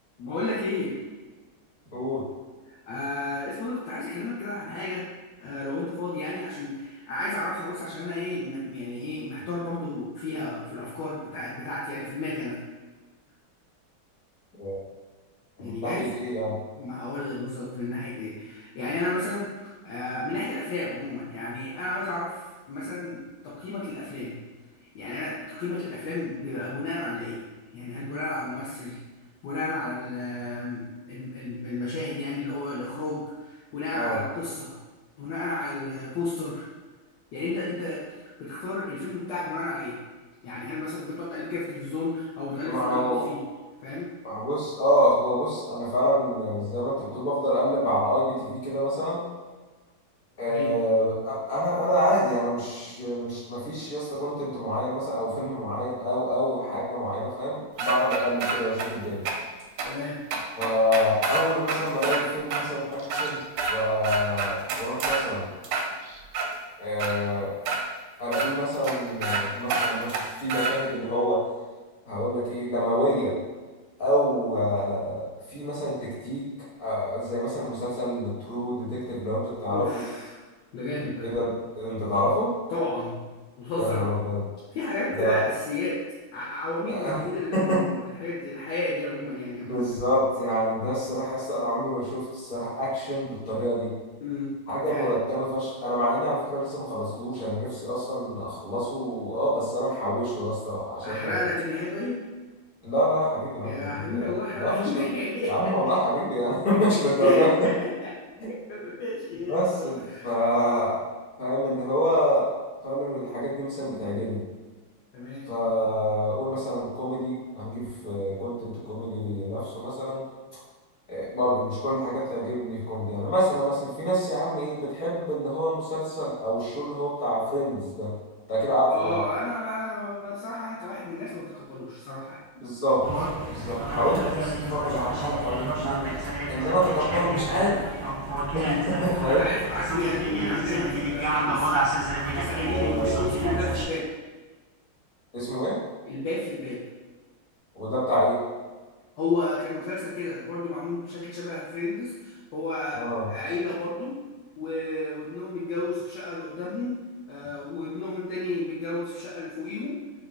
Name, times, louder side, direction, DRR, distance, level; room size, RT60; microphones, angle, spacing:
voice 1, 0.2-1.0 2.6-5.1 5.4-12.6 15.6-16.1 16.8-24.3 24.9-27.4 27.7-29.0 29.4-34.8 35.2-36.7 37.3-40.0 40.4-43.4 43.8-44.1 50.5-50.7 59.8-60.2 79.7-80.4 80.7-81.3 82.7-83.2 83.6-84.1 84.7-86.0 86.3-89.9 94.2-94.5 94.8-95.1 101.0-102.2 103.6-105.7 106.9-108.1 108.5-110.3 115.1-115.4 128.9-132.4 138.6-138.9 139.4-141.8 142.3-144.1 146.0-146.8 149.2-153.0 153.3-154.2 154.6-156.9 157.3-160.0, left 2 dB, 70° left, -6 dB, 1.1 m, -32 dB
voice 2, 1.9-2.2 14.6-14.8 15.6-16.6 33.9-34.2 42.6-43.3 44.2-49.2 50.4-59.2 60.6-63.4 63.7-65.5 66.8-67.5 68.2-71.4 72.1-73.3 74.0-76.5 76.8-79.8 81.2-82.5 83.8-84.4 85.2-85.4 86.8-87.1 87.5-87.8 89.6-93.9 94.7-101.3 102.8-104.2 104.6-105.0 105.5-107.5 108.4-108.5 109.5-111.0 111.4-112.5 112.8-114.4 115.5-120.2 121.1-128.1 128.5-129.2 132.6-133.0 133.5-136.1 136.5-137.8 138.5-139.4 142.7-143.2 145.3-145.8 147.8-148.4 152.9-153.3, equal, 40° left, -10 dB, 1.8 m, -27 dB
sound 1, 57.8-58.9 59.3-59.4 59.8-59.9 60.3-62.2 62.5-62.6 63.0-63.8 64.0-65.2 65.6-66.5 67.0-67.1 67.7-67.8 68.3-68.5 68.8-68.9 69.2-69.4 69.7-70.7, right 4 dB, 85° right, 1.4 m, -27 dB
sound 2, 133.0-143.8, right 2 dB, 50° right, 0.5 m, -29 dB
4.9 x 2.3 x 2.3 m, 1.3 s
omnidirectional pair, 2.3 m